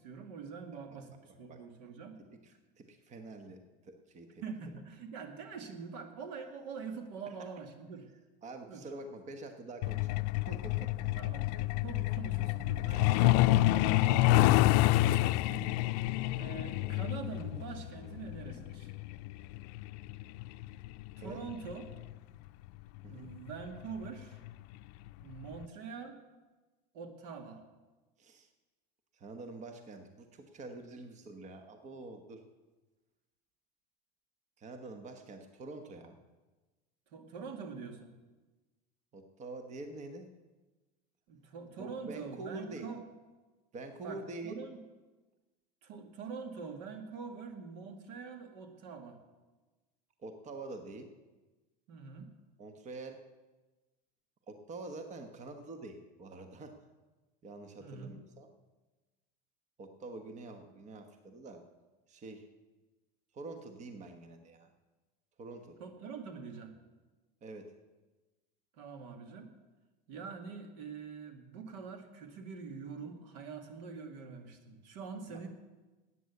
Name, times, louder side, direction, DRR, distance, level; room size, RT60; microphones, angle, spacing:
voice 1, 0.0-2.2 4.4-8.1 8.7-8.8 11.2-14.6 15.5-15.8 16.4-18.9 21.2-21.8 23.1-24.4 25.2-26.2 26.9-27.6 37.1-38.1 41.3-43.0 44.0-44.8 45.8-49.2 51.9-52.3 57.8-58.1 65.8-66.7 68.8-69.5 70.1-75.5, right 5 dB, 80° right, 5 dB, 2.1 m, -44 dB
voice 2, 2.2-4.4 8.4-11.1 12.9-13.0 15.0-15.3 21.2-21.4 23.0-23.3 28.2-28.5 29.1-32.4 34.6-36.2 39.1-40.3 41.8-42.9 43.7-44.6 50.2-51.1 52.6-53.2 54.5-56.8 57.4-58.5 59.8-61.6 62.1-62.5 63.3-64.7 65.4-65.8 67.4-67.7 75.3-75.5, right 2 dB, 35° right, 6 dB, 1.3 m, -46 dB
Truck, 9.8-22.1 23.3-23.5 23.9-24.1 24.5-24.7 25.1-25.2 25.6-25.7, left 17 dB, 75° left, 0.5 m, -28 dB
13.5 x 9.2 x 8.3 m, 1.2 s
supercardioid pair, 130°, 21 cm